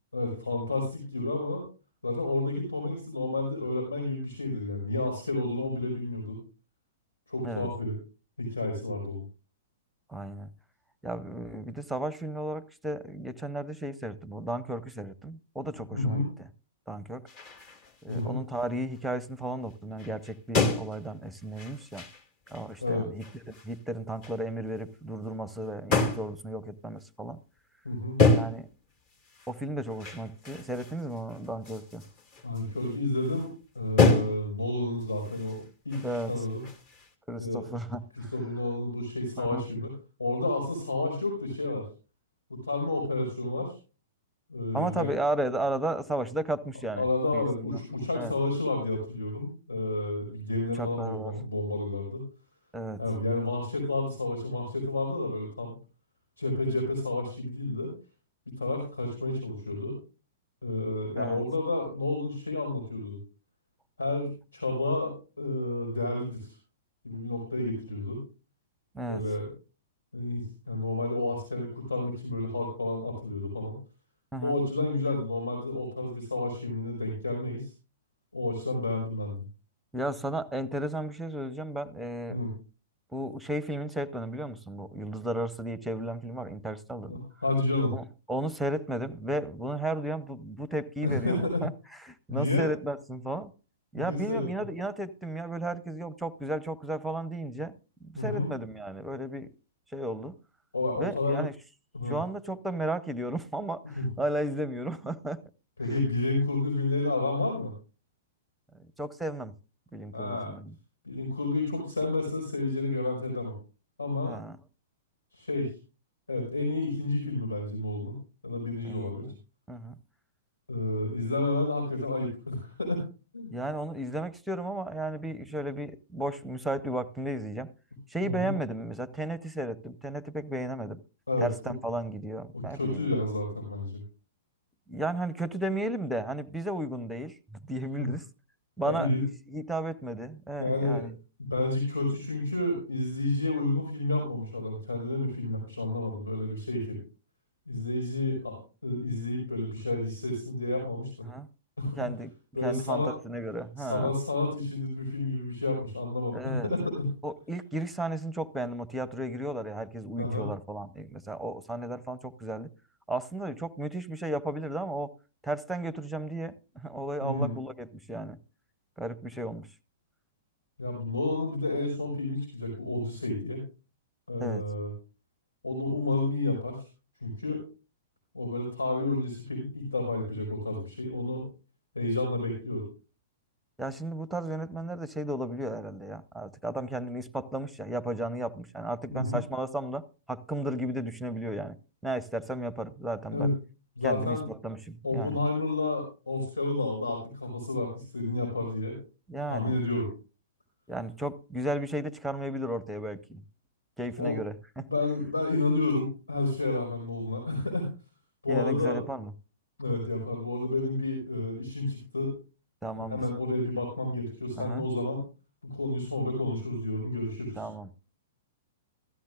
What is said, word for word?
Evet, fantastik gibi ama zaten oradaki Tom Hanks normalde öğretmen gibi bir şeydir yani. Niye asker olduğunu o bile bilmiyordu. Çok Evet. tuhaf bir hikayesi vardı onun. Aynen. Ya e, bir de savaş filmi olarak işte geçenlerde şeyi seyrettim. O Dunkirk'ü seyrettim. O da çok Hı hoşuma hı. gitti. Dunkirk. Hı E, Onun hı. tarihi hikayesini falan da okudum. Yani gerçek bir olaydan esinlenilmiş ya. Ya işte yani Evet. Hitler'in, Hitler'in tanklara emir verip durdurması ve İngiliz ordusunu yok etmemesi falan. Hı hı. Yani o film de çok hoşuma gitti. Seyrettiniz mi o Dunkirk'ü? Dunkirk'ü izledim. Ee, Nolan'ın zaten o ilk Evet. sanırım Christopher. yönetmiş Christopher Nolan'ın bu şey Hı savaş hı. filmi. Orada aslında savaş yok da şey var. Bu tarla operasyonu var. Ee, Ama tabii ve arada, arada savaşı da katmış yani arada evet kıyısında. uç, uçak Evet. savaşı var diye hatırlıyorum. Ee, bir gemileri falan Uçaklar var. bomba- bombalıyorlardı. Evet. Evet, yani vahşet vardı, savaşın vahşeti vardı da böyle tam cephe cephe savaş gibi değildi. Bir taraf kaçmaya çalışıyordu. Ee, yani Evet. orada da ne olduğu şeyi anlatıyordu. Her çaba e, değerlidir gibi bir noktaya getiriyordu. Evet. Böyle yani, yani normalde o askeri kurtarmak için böyle halk falan atılıyordu falan. Hı hı. O açıdan güzeldi. Normalde o tarz bir savaş filmine denk gelmeyiz. O açıdan beğendim ben de. Ya sana enteresan bir şey söyleyeceğim. Ben e, Hı. bu şey filmini seyretmedim biliyor musun? Bu Yıldızlar Arası diye çevrilen film var. Interstellar. Hadi canım. O- Onu seyretmedim ve bunu her duyan bu, bu tepkiyi veriyor. Nasıl Niye? seyretmezsin falan. Niye Ya bilmiyorum inat, seyrettin? inat ettim ya. Böyle herkes yok çok güzel çok güzel falan deyince Hı hı. seyretmedim yani. Öyle bir şey oldu. O, o Ve kadar... yani ş- şu Hı. anda çok da merak ediyorum ama Hı. hala izlemiyorum. Peki bilim kurgu filmleri aran var mı? Çok sevmem bilim kurgu Ha, filmlerini. bilim kurguyu çok sevmezsen seveceğini garanti edemem. Ama Ha, şey, evet en iyi ikinci filmi bence Nolan'ın. Ya da birinci de en iyi olabilir. ikinci. Hı hı. Ee, izlememen hakikaten ayıp. Yani onu izlemek istiyorum ama yani bir şöyle bir boş müsait bir vaktimde izleyeceğim. Hı Şeyi hı. beğenmedim mesela Tenet'i seyrettim. Tenet'i pek beğenemedim. Evet, Tersten o, falan gidiyor. o Ne kötü bileyim. ya zaten bence. Yani hani kötü demeyelim de hani bize uygun değil diyebiliriz. Ya Bana bir, hitap etmedi. Evet yani yani bence kötü çünkü izleyiciye uygun film yapmamış adam. Kendine mi film yapmış anlamadım. Böyle bir şey film. İzleyici a- e, izleyip böyle bir şeyler hissetsin diye yapmamış da. ha, kendi Böyle kendi sanat fantazisine göre. sanat Ha. sanat işiniz bir film gibi bir şey yapmış anlamadım. Evet. O ilk giriş sahnesini çok beğendim. O tiyatroya giriyorlar ya herkes Aha. uyutuyorlar falan. E, Mesela o sahneler falan çok güzeldi. Aslında çok müthiş bir şey yapabilirdi ama o tersten götüreceğim diye olayı allak Hmm. bullak etmiş yani. Garip bir şey olmuş. Ya bu Nolan'ın bir de en son filmi çıkacak bu Odyssey diye. Ee, Evet. onu umarım iyi yapar. Çünkü o böyle tarih öncesi film ilk defa yapacak o tarz bir şey. Onu heyecanla bekliyorum. Ya şimdi bu tarz yönetmenler de şey de olabiliyor herhalde ya. Artık adam kendini ispatlamış ya, yapacağını yapmış. Yani artık Hı ben hı. saçmalasam da hakkımdır gibi de düşünebiliyor yani. Ne istersem yaparım. Zaten ben Evet. kendimi Zaten ispatlamışım yani. Oppenheimer'la Oscar'ı da aldı. Artık kafası rahat istediğini yapar diye tahmin Yani ediyorum. yani çok güzel bir şey de çıkarmayabilir ortaya belki. Keyfine O göre. ben ben inanıyorum her şeye rağmen Nolan'a. Bu Yine de güzel arada yapar mı? evet yapar. Bu arada benim bir e, işim çıktı. Hemen Tamamdır. oraya bir bakmam gerekiyor. Sen de Aha, o zaman bu konuyu sonra konuşuruz diyorum. Görüşürüz. tamam.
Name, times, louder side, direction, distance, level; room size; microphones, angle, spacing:
voice 1, 0.1-1.6 2.0-6.4 7.3-7.9 8.4-9.2 15.9-16.3 18.1-18.4 22.8-23.1 27.8-28.2 32.4-36.6 37.4-37.7 38.1-39.9 40.2-41.8 42.5-43.7 44.5-45.1 46.9-52.3 53.0-55.7 56.4-57.9 58.5-60.0 60.6-63.2 64.0-66.6 67.0-68.2 69.1-69.5 70.1-73.8 74.4-77.7 78.3-79.4 82.3-82.5 87.1-87.9 91.0-91.6 92.3-92.7 94.0-94.5 98.2-98.5 100.7-101.4 101.9-102.2 103.9-104.1 105.8-107.7 110.1-110.5 111.0-113.5 114.0-114.4 115.3-115.7 116.3-119.3 120.7-123.0 123.3-123.5 128.2-128.5 131.3-131.7 132.5-134.0 138.0-138.1 138.8-139.2 140.6-141.1 141.4-147.0 147.7-151.3 151.8-152.1 152.5-153.1 153.8-157.1 160.2-160.5 167.2-167.5 170.8-173.6 174.3-174.9 175.6-176.8 177.2-177.6 178.3-181.5 181.9-182.9 189.1-189.4 193.3-193.5 194.0-194.4 195.0-199.0 199.5-200.1 204.2-204.4 204.8-207.9 208.4-209.0 209.8-212.3 212.9-215.2 215.6-217.6, left 2 dB, 80° left, 5.0 m, -30 dB
voice 2, 10.1-10.5 11.0-16.5 16.9-17.2 18.0-22.0 22.5-27.4 28.3-28.7 29.5-32.0 36.0-36.3 37.3-38.3 39.4-39.6 44.7-47.8 48.1-48.3 50.8-51.4 52.7-53.0 61.2-61.4 68.9-69.2 74.3-74.6 79.9-82.4 83.1-87.2 87.9-91.7 92.0-93.5 93.9-97.7 98.0-99.5 99.9-100.3 101.0-101.5 102.1-105.4 109.0-109.5 109.9-110.7 114.2-114.6 118.8-119.4 119.7-120.0 123.5-127.7 128.1-131.0 131.4-133.1 134.9-138.2 138.8-139.1 139.5-141.1 151.2-151.5 152.0-152.3 152.6-154.1 156.3-156.7 157.2-162.7 163.1-165.1 165.4-168.4 169.0-169.7 174.4-174.6 183.8-191.8 192.0-193.5 194.0-195.4 199.3-199.8 200.9-203.4 204.0-204.9 208.5-209.3 212.8-213.2 214.6-214.9 217.6-218.1, right 1 dB, 5° right, 0.9 m, -34 dB
sound 1, 17.3-18.2 18.6-19.1 19.7-19.8 20.0-22.9 23.2-23.8 24.2-24.4 25.9-26.4 28.2-28.7 29.1-33.5 34.0-34.6 35.0-37.1, left 3 dB, 40° left, 2.5 m, -29 dB
16.5 x 13.5 x 2.5 m
figure-of-eight pair, 105°, 0 cm